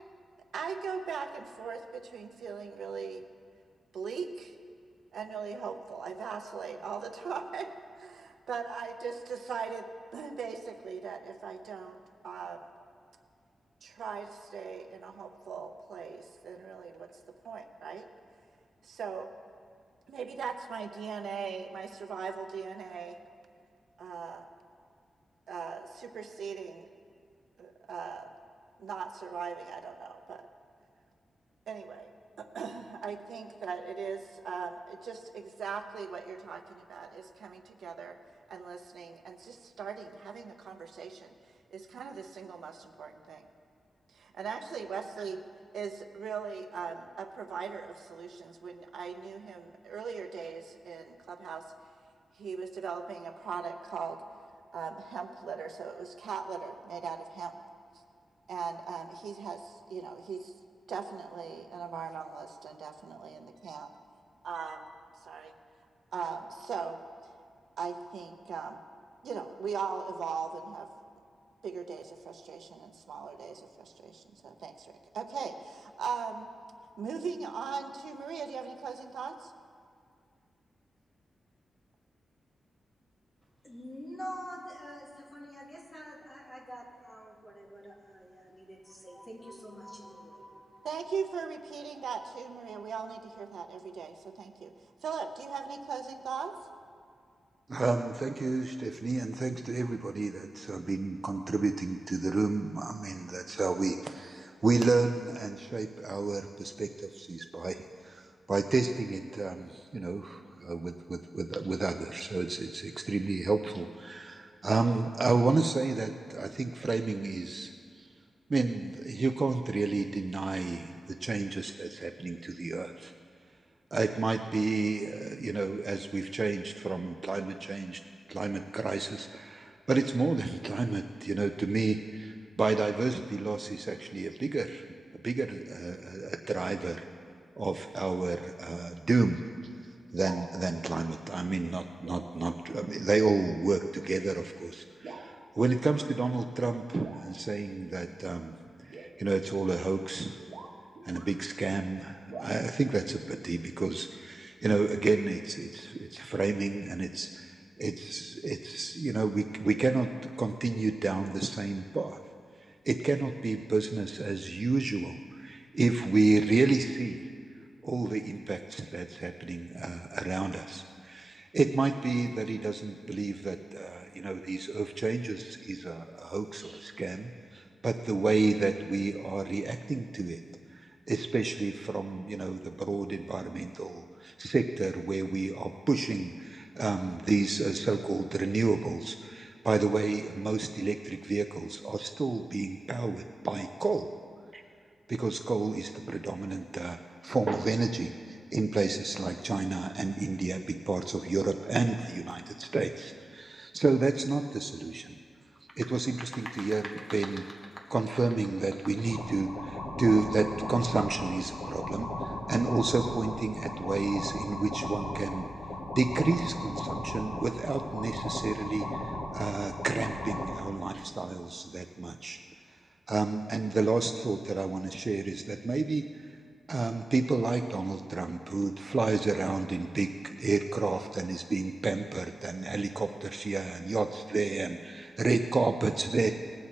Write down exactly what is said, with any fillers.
I go back and forth between feeling really bleak and really hopeful. I vacillate all the time. But I just decided basically that if I don't uh, try to stay in a hopeful place, then really what's the point, right? So maybe that's my D N A, my survival D N A, uh, uh, superseding uh, not surviving, I don't know. But anyway, I think that it is um, just exactly what you're talking about, is coming together and listening and just starting, having a conversation is kind of the single most important thing. And actually, Wesley is really um, a provider of solutions. When I knew him earlier days in Clubhouse, he was developing a product called um, hemp litter. So it was cat litter made out of hemp. And um, he has, you know, he's definitely an environmentalist and definitely in the camp. Um, sorry. Um, so I think, um, you know, we all evolve and have bigger days of frustration and smaller days of frustration. So thanks, Rick. Okay, um, moving on to Maria. Do you have any closing thoughts? No, uh, Stephanie, I guess I, I got uh, whatever I needed to say. Thank you so much. Thank you for repeating that too, Maria. We all need to hear that every day, so thank you. Philip, do you have any closing thoughts? Um, thank you, Stephanie, and thanks to everybody that's uh, been contributing to the room. I mean, that's how we we learn and shape our perspectives, is by by testing it, um, you know, uh, with, with with with others. So it's it's extremely helpful. Um, I want to say that I think framing is. I mean, you can't really deny the changes that's happening to the earth. It might be, uh, you know, as we've changed from climate change, climate crisis, but it's more than climate. You know, to me, biodiversity loss is actually a bigger, a bigger uh, a driver of our uh, doom than than climate. I mean, not not not. I mean, they all work together, of course. When it comes to Donald Trump and saying that, um, you know, it's all a hoax and a big scam, I, I think that's a pity because, you know, again, it's it's it's framing and it's it's it's you know, we we cannot continue down the same path. It cannot be business as usual if we really see all the impacts that's happening uh, around us. It might be that he doesn't believe that, uh, you know, these earth changes is a, a hoax or a scam, but the way that we are reacting to it, especially from, you know, the broad environmental sector where we are pushing um, these uh, so-called renewables. By the way, most electric vehicles are still being powered by coal, because coal is the predominant uh, form of energy in places like China and India, big parts of Europe and the United States. So that's not the solution. It was interesting to hear Ben confirming that we need to do, that consumption is a problem, and also pointing at ways in which one can decrease consumption without necessarily uh, cramping our lifestyles that much. Um, and the last thought that I want to share is that maybe Um, people like Donald Trump, who flies around in big aircraft and is being pampered, and helicopters here and yachts there and red carpets there,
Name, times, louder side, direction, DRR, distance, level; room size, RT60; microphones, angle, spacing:
voice 1, 0.5-3.2 3.9-4.5 5.1-12.0 12.2-12.6 13.8-17.1 17.4-18.1 18.8-19.3 20.1-23.2 24.0-24.5 25.5-26.9 27.6-28.3 28.8-30.4 31.7-32.1 32.4-38.2 38.5-41.3 41.7-43.5 44.1-45.4 45.7-51.6 52.3-54.2 54.7-57.6 58.5-60.5 60.9-63.9 64.4-64.9 65.2-65.5 66.1-67.0 67.8-68.8 69.2-70.9 71.6-76.5 77.0-79.5 90.8-94.7 95.0-96.6, right 6 dB, 85° right, 6 dB, 0.7 m, -39 dB
voice 2, 83.6-90.9, equal, 25° left, -5 dB, 2.7 m, -46 dB
voice 3, 97.7-108.2 108.5-117.7 118.0-118.1 118.5-123.1 123.9-128.0 128.3-134.8 135.1-137.0 137.6-139.4 140.1-148.5 148.8-150.4 151.0-162.2 162.8-167.2 167.8-180.4 180.7-194.1 194.5-194.6 195.1-197.0 197.2-205.2 205.8-207.4 207.9-215.4 215.9-222.4 223.1-226.3 226.7-236.3, right 3 dB, 35° right, 6 dB, 0.4 m, -30 dB
sound 1, 140.0-140.5 141.4-141.7 142.0-142.3 142.7-142.8 143.2-143.5 144.1-144.3 145.0-145.3 145.8-146.1 147.0-147.5 148.8-151.4 152.3-152.5, right 4 dB, 60° right, 1.5 m, -46 dB
sound 2, 205.5-209.2, right 1 dB, 5° left, 1.1 m, -45 dB
sound 3, 209.0-220.6, left 1 dB, 70° left, 2.2 m, -36 dB
20.0 x 7.9 x 4.2 m, 2.2 s
wide cardioid pair, 145°, 0 cm